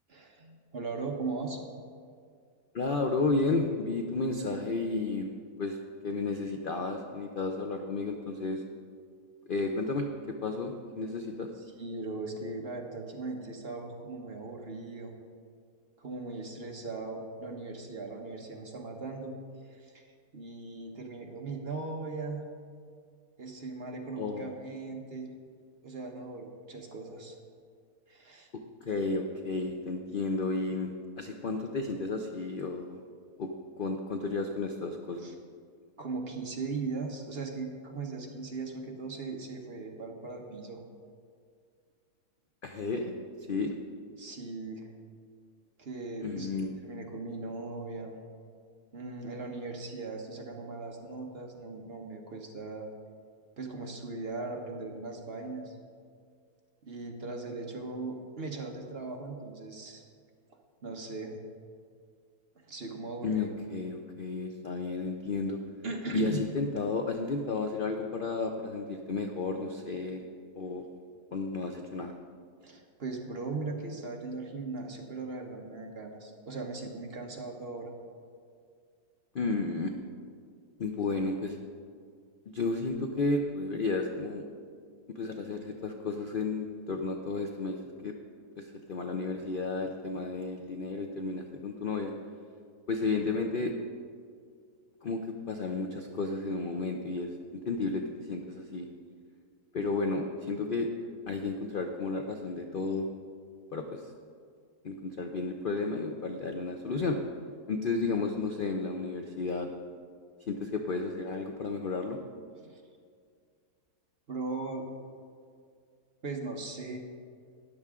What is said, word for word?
Hola, bro, ¿cómo vas? Hola, bro, bien, vi tu mensaje y pues que me necesitabas, que necesitabas hablar conmigo, entonces eh, cuéntame, ¿qué pasó? ¿Qué necesitas? Sí, bro, es que la verdad últimamente he estado como muy aburrido, como muy estresado. La universidad, la universidad me está matando y terminé con mi novia, estoy mal Oh, económicamente, o sea, no, bro, muchas cosas. ok, ok, te entiendo. ¿Y hace cuánto te sientes así o, o cuán- cuánto llevas con estas cosas? Como quince días, o sea, es que como desde hace quince días fue que todo se, se fue para, para el piso. ¿Eh? ¿Sí? Sí, que pues Mm, terminé con mi novia. Mm, en la universidad estoy sacando malas notas, no, no me cuesta pues como estudiar, aprender las vainas. Y tras del hecho me echaron del trabajo, entonces, no sé, estoy como mm, aburrido. ok, ok, está bien, entiendo. ¿Y has intentado, has intentado hacer algo para, para sentirte mejor, no sé, o, o no has hecho nada? Pues, bro, mira que estaba yendo al gimnasio, pero la verdad no me dan ganas. O sea, me siento muy cansado a toda hora. Mm, bueno, pues yo siento que tú deberías como empezar a hacer ciertas cosas en torno a todo esto. Me dices que pues el tema de la universidad, el tema del dinero y terminaste con tu novia. Pues evidentemente como que pasaron muchas cosas en un momento y es entendible que te sientas así. Pero bueno, siento que hay que encontrar como la razón de todo para pues encontrar bien el problema y para darle una solución. Entonces digamos, no sé, en la universidad, ¿sientes que puedes hacer algo para mejorarlo? Bro, pues no sé.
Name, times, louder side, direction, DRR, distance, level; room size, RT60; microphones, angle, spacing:
voice 1, 0.1-1.6 11.6-15.1 16.0-19.3 19.6-22.4 23.4-25.3 25.8-27.4 28.1-28.5 35.2-35.3 36.0-40.8 44.2-44.9 45.8-48.1 48.9-52.9 53.6-55.8 56.8-60.0 60.5-61.3 62.6-63.6 65.8-66.4 72.6-77.9 112.6-112.8 114.3-114.9 116.2-117.0, right 3 dB, 40° right, 2 dB, 1.1 m, -39 dB
voice 2, 2.7-5.3 5.6-5.8 6.0-8.6 9.5-11.5 24.2-24.6 28.8-30.9 31.2-33.0 33.4-33.5 33.8-35.3 42.6-43.1 43.5-43.8 46.2-46.7 63.2-65.6 66.1-70.2 70.6-70.9 71.3-72.1 79.3-79.9 80.8-81.6 82.5-84.4 85.1-88.1 88.6-92.1 92.9-93.7 95.0-97.3 97.7-98.9 99.7-100.9 101.3-103.1 103.7-104.0 104.8-107.2 107.7-109.7 110.5-112.2, left 3 dB, 60° left, 4 dB, 0.5 m, -32 dB
13.5 x 10.0 x 3.6 m, 2.1 s
omnidirectional pair, 1.7 m